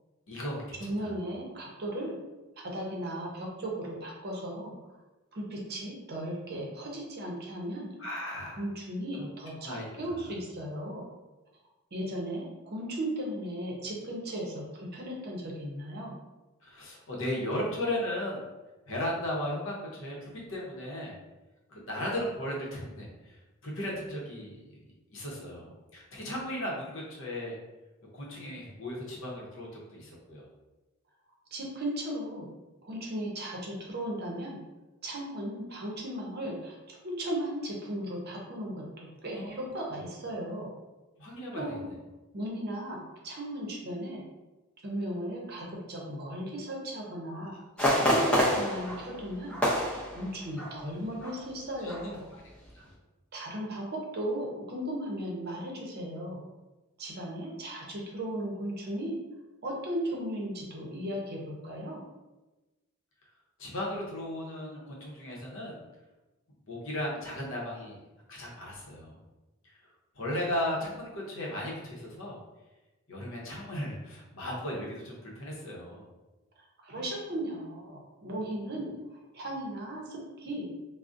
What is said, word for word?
이거거든요. 조명의 각도를 바닥이나 벽 쪽으로 바꿔서 불빛이 넓게 퍼지지 않게 하면 곤충이 더 그것도 잘 깨울 수 아이디어다. 있어요. 예전에 곤충 때문에 집 근처에서 불편했던 적이 있나요? 어 네. 여름철에는 베란다와 현관 근처에 불빛 때문에 그 날아드는 벌레들 때문에 불편했던 적이 있었어요. 특히 창문이나 문 근처에 그 곤충이 모여서 집 안으로 들어온 적도 있었고요. 집 근처로 곤충이 자주 들어온다면 창문 방충망을 촘촘한 제품으로 바꾸는 것도 꽤 어 효과가 있어요. 확인해 봐야 또 되겠네요. 문이나 창문 주변에 조명을 가급적 멀리 설치하거나 소리만 켜두면 곤충이 덜 몰릴 수 있어요. 확인해 봐야겠다. 다른 방법도 궁금하면 말해주세요. 집안에 자주 들어오는 곤충이 어떤 종류인지도 이야기해 볼까요? 집 안으로 들어오는 곤충 중에서는 모기랑 작은 나방이 가장 많았어요. 벌레가 창문 근처에 많이 붙어 있어서 여름엔 창문을 마음껏 열기도 좀 불편했어요. 그러셨군요. 모기는 향이나 습기,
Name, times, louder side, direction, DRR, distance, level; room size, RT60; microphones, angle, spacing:
voice 1, 0.3-0.6 1.0-1.1 8.0-8.6 9.2-9.3 9.6-10.3 10.9-11.0 16.6-18.5 18.9-21.2 21.7-24.8 25.1-27.5 28.1-30.4 39.3-40.0 41.2-41.8 47.3-47.5 48.1-48.3 51.8-51.9 52.3-52.4 52.7-52.9 63.6-65.8 66.7-68.0 68.3-69.2 69.6-69.8 70.1-72.4 73.1-76.1, left 1 dB, 65° left, -3 dB, 0.8 m, -36 dB
voice 2, 0.8-2.2 2.6-4.7 5.3-7.9 8.6-11.1 11.9-16.2 31.5-32.5 32.8-34.6 35.0-40.7 41.5-41.9 42.3-43.0 43.2-44.2 44.8-47.6 48.1-49.6 50.1-52.3 53.3-56.4 57.0-59.2 59.6-62.0 76.8-80.7, right 1 dB, 50° right, -2 dB, 0.6 m, -36 dB
sound 1, 47.8-50.8 51.2-51.4 51.9-52.2 52.6-52.7, equal, 5° left, 0.5 m, -28 dB
3.7 x 2.0 x 2.5 m, 1.1 s
head